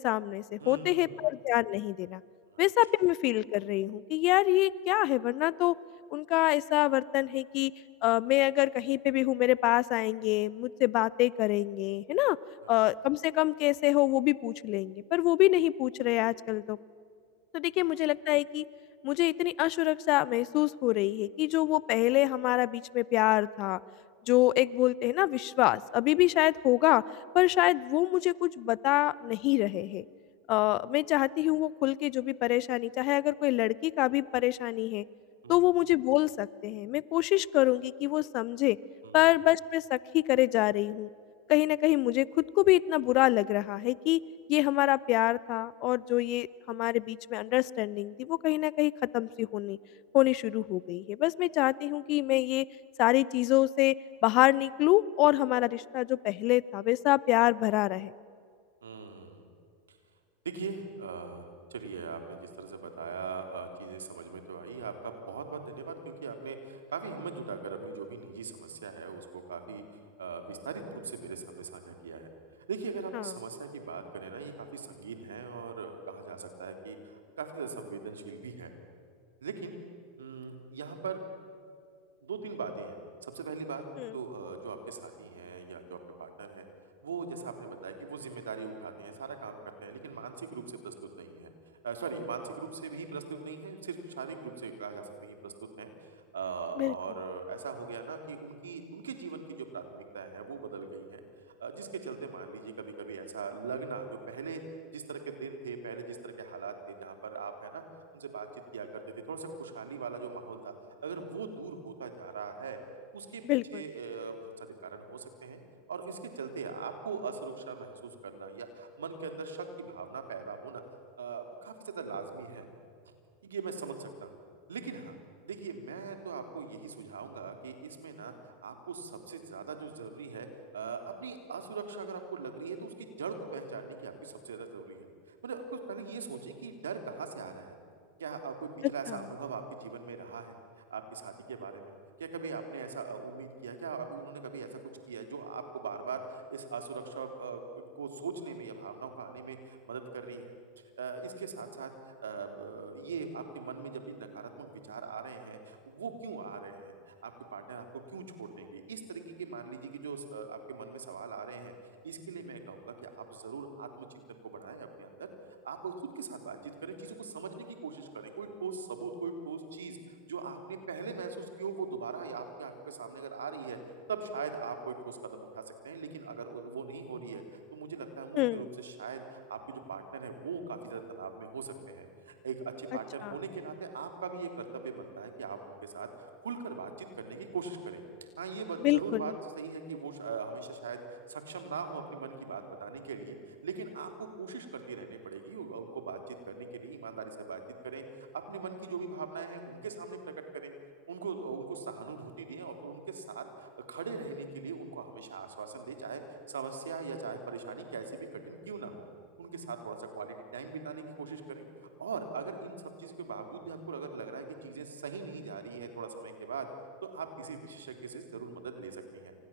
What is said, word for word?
सामने से, होते हैं पर ध्यान नहीं देना। वैसा भी मैं फ़ील कर रही हूँ कि यार ये क्या है? वरना तो उनका ऐसा वर्तन है कि अ, मैं अगर कहीं पे भी हूँ मेरे पास आएँगे, मुझसे बातें करेंगे, है ना? अ, कम से कम कैसे हो वो भी पूछ लेंगे, पर वो भी नहीं पूछ रहे आजकल तो। तो देखिए मुझे लगता है कि मुझे इतनी असुरक्षा महसूस हो रही है कि जो वो पहले हमारा बीच में प्यार था, जो एक बोलते हैं ना विश्वास, अभी भी शायद होगा, पर शायद वो मुझे कुछ बता नहीं रहे हैं। अ, मैं चाहती हूँ वो खुल के जो भी परेशानी, चाहे अगर कोई लड़की का भी परेशानी है, तो वो मुझे बोल सकते हैं। मैं कोशिश करूँगी कि वो समझें, पर बस मैं शक ही करे जा रही हूँ। कहीं न कहीं मुझे खुद को भी इतना बुरा लग रहा है कि ये हमारा प्यार था और जो ये हमारे बीच में अंडरस्टैंडिंग थी, वो कहीं न कहीं ख़त्म सी होनी होनी शुरू हो गई है। बस मैं चाहती हूँ कि मैं ये सारी चीज़ों से बाहर निकलूँ और हमारा रिश्ता जो पहले था, वैसा प्यार भरा रहे। हुँ। देखिए अ, चलिए आपने जिस तरह से बताया अ, चीज़ें समझ में तो आई। आपका बहुत-बहुत धन्यवाद क्योंकि आपने काफ़ी हिम्मत जुटाकर अपनी जो भी निजी समस्या है उसको काफ़ी अ, विस्तारित रूप से मेरे सामने साझा किया है। देखिए अगर हम इस हाँ। समस्या की बात करें ना ये काफ़ी संगीन है और कहा जा सकता है कि काफ़ी ज़्यादा संवेदनशील भी है। लेकिन उम, यहाँ पर दो तीन बातें हैं। सबसे पहली बात हुँ। तो अ, जो आपके साथी हैं या जो आपके पार्टनर हैं, वो जैसा आपने बताया कि वो ज़िम्मेदारी उठाते हैं, सारा काम करते हैं, लेकिन मानसिक रूप से प्रस्तुत नहीं हैं। अ, सॉरी मानसिक रूप से भी प्रस्तुत नहीं हैं, सिर्फ़ शारीरिक रूप से कहा जा सकता है कि प्रस्तुत हैं। अ, बिल्कुल। और ऐसा हो गया ना कि उनकी उनके जीवन की जो प्राथमिकताएँ हैं, वो बदल गई हैं। अ, जिसके चलते मान लीजिए कभी-कभी ऐसा लगना जो पहले जिस तरह के दिन थे, पहले जिस तरह के हालात थे, जहाँ पर आप है ना, उनसे बातचीत किया करते थे, थोड़ा-सा खुशहाली वाला जो माहौल था, अगर वो दूर होता जा रहा है, उसके पीछे बिल्कुल। अ, बहुत सारे कारण हो सकते हैं और इसके चलते आपको असुरक्षा महसूस करना या मन के अंदर शक की भावना पैदा होना अ, काफ़ी ज़्यादा लाज़मी है। ये मैं समझ सकता हूँ। लेकिन हाँ, देखिए मैं तो आपको यही सुझाऊँगा कि इसमें ना आपको सबसे ज़्यादा जो ज़रूरी है अ, अपनी असुरक्षा अगर आपको लग रही है तो उसकी जड़ को पहचानने की आपकी सबसे ज़्यादा ज़रूरी है। मतलब आपको पहले ये सोचें कि डर कहाँ से आ रहा है? क्या अ, कोई पिछला ऐसा अच्छा। अनुभव आपके जीवन में रहा है, आपके साथी के बारे में? क्या कभी आपने ऐसा अ, उम्मीद किया? क्या अभी उन्होंने कभी ऐसा कुछ किया है जो आपको बार-बार इस असुरक्षा अ, को सोचने में या भावनाओं को आने में मदद कर रही है? अ, इसके साथ-साथ अ, ब ये आपके मन में जब ये नकारात्मक विचार आ रहे हैं, वो क्यों आ रहे हैं? आपके पार्टनर आपको क्यों छोड़ देंगे? इस तरीके के मान लीजिए कि जो स अ, आपके मन में सवाल आ रहे हैं, इसके लिए मैं कहूँगा कि आप ज़रूर आत्मचिंतन को बढ़ाएँ अपने अंदर। आप खुद के साथ बातचीत करें, चीज़ों को समझने की कोशिश करें। कोई ठोस सबूत, कोई ठोस चीज़ जो आपने पहले महसूस की हो, वो दोबारा या आपकी आँखों के सामने अगर आ रही है, तब शायद आप कोई ठोस कदम उठा सकते हैं। लेकिन अगर वो वो नहीं हो रही है, तो मुझे लगता है मुख्य रूप हुँ। से शायद आपके जो पार्टनर हैं, वो काफ़ी ज़्यादा तनाव में हो सकते हैं। एक अच्छे पार्टनर अच्छा। होने के नाते आपका भी ये कर्तव्य बनता है कि आप उनके साथ खुलकर बातचीत करने की कोशिश करें। हाँ, ये ब ज़रूर बिल्कुल। बात सही है कि वो श अ, हमेशा शायद सक्षम ना हो अपने मन की बात बताने के लिए, लेकिन आपको कोशिश करती रहनी पड़ेगी उ उनको बातचीत करने के लिए, ईमानदारी से बातचीत करें। अपने मन की जो भी भावनाएँ हैं, उनके सामने प्रकट करें। उनको उनको सहानुभूति दें और उनके साथ खड़े रहने के लिए उनको हमेशा आश्वासन दें, चाहे समस्या या चाहे परेशानी कैसी भी कठिन क्यों ना हो। उनके साथ थोड़ा-सा क्वालिटी टाइम बिताने की कोशिश करें और अगर इन सब चीज़ के बावजूद भी आपको अगर लग रहा है कि चीज़ें सही नहीं जा रही हैं थोड़ा समय के बाद, तो आप किसी विशेषज्ञ से ज़रूर मदद ले सकती हैं।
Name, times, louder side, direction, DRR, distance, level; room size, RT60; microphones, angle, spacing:
voice 1, 0.0-2.2 2.6-5.7 6.1-7.7 8.0-12.4 12.7-16.8 17.5-18.6 19.0-23.8 24.3-27.0 27.3-30.0 30.5-35.0 35.5-38.8 39.1-41.1 41.5-42.3 42.6-44.2 44.5-49.8 50.1-52.6 53.0-53.9 54.2-58.1 84.0-84.1 96.8-96.9 113.5-113.8 178.4-178.6 183.2-183.3 188.8-189.2, left 19 dB, 50° left, 23 dB, 0.6 m, -26 dB
voice 2, 0.6-1.2 2.5-2.6 12.6-12.7 17.7-17.8 35.4-35.6 39.0-39.2 58.8-59.5 59.9-60.0 60.4-69.8 70.2-72.3 72.7-78.7 79.4-79.7 80.2-81.2 82.2-83.8 84.1-86.6 87.0-91.5 91.8-101.2 101.6-104.6 104.9-107.8 108.1-108.5 108.7-109.0 109.3-110.7 111.0-112.8 113.1-113.4 113.7-115.6 115.9-120.8 121.2-122.7 123.0-123.1 123.4-124.3 124.7-125.2 125.4-128.3 128.6-130.5 130.7-137.7 138.2-140.6 140.9-141.9 142.2-144.8 145.1-150.5 151.0-151.9 152.2-161.7 162.0-165.3 165.6-170.0 170.3-173.8 174.1-177.4 177.7-186.1 186.4-188.0 188.4-191.0 191.3-200.7 201.1-206.2 206.5-209.0 209.4-211.7 212.0-216.7 217.0-219.3, right 5 dB, 85° right, 6 dB, 3.4 m, -40 dB
30.0 x 27.0 x 7.4 m, 2.3 s
hypercardioid pair, 90°, 0 cm